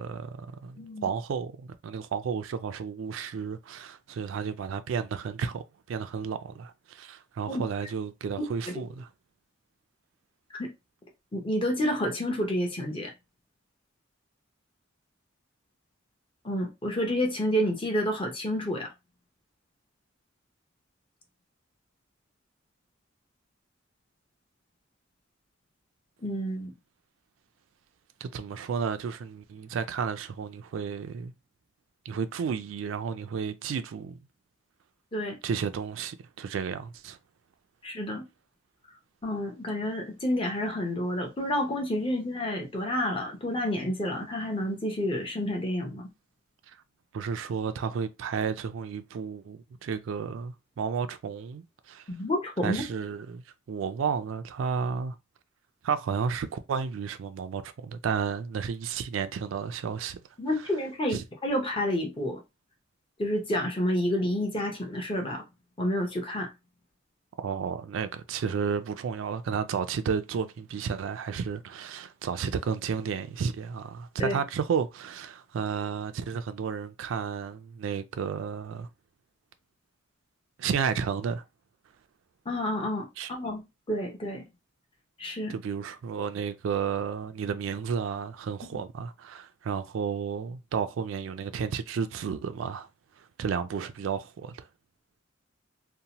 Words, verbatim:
皇后，那个皇后正好是个巫师，所以他就把她变得很丑，变得很老了，然后后来就给她恢复了。你你都记得好清楚这些情节。嗯，我说这些情节你记得都好清楚呀。嗯，就怎么说呢？就是你在看的时候，你会你会注意，然后你会记住对，这些东西，就这个样子。是的。嗯，感觉经典还是很多的。不知道宫崎骏现在多大了，多大年纪了？他还能继续生产电影吗？不是说他会拍最后一部这个毛毛虫，还毛虫？是我忘了他，他好像是关于什么毛毛虫的，但那是一七年听到的消息了。那去年他也他又拍了一部，就是讲什么一个离异家庭的事儿吧，我没有去看。哦，那个其实不重要了，跟他早期的作品比起来，还是早期的更经典一些啊。在他对，之后，呃，其实很多人看那个新海诚的，嗯嗯嗯，哦，对对，是，就比如说那个你的名字啊，很火嘛，然后到后面有那个天气之子嘛，这两部是比较火的。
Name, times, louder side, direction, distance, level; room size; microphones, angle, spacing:
voice 1, 0.0-5.6 5.9-9.1 28.2-31.3 32.1-34.2 35.4-37.2 47.1-52.0 52.6-55.1 55.8-60.2 61.1-61.2 67.4-78.9 80.6-81.4 83.2-83.3 85.5-92.9 93.2-94.7, right 6 dB, 75° right, 0.3 m, -32 dB
voice 2, 0.8-1.1 7.5-7.6 8.4-8.9 10.5-10.7 11.3-13.1 16.4-18.9 26.2-26.7 35.1-35.4 37.8-38.2 39.2-46.1 52.1-52.8 60.4-62.4 63.2-65.4 65.8-66.5 74.2-74.4 82.5-83.6 83.9-84.5 85.2-85.5, left 1 dB, 25° left, 0.7 m, -29 dB
2.7 x 2.1 x 2.8 m
head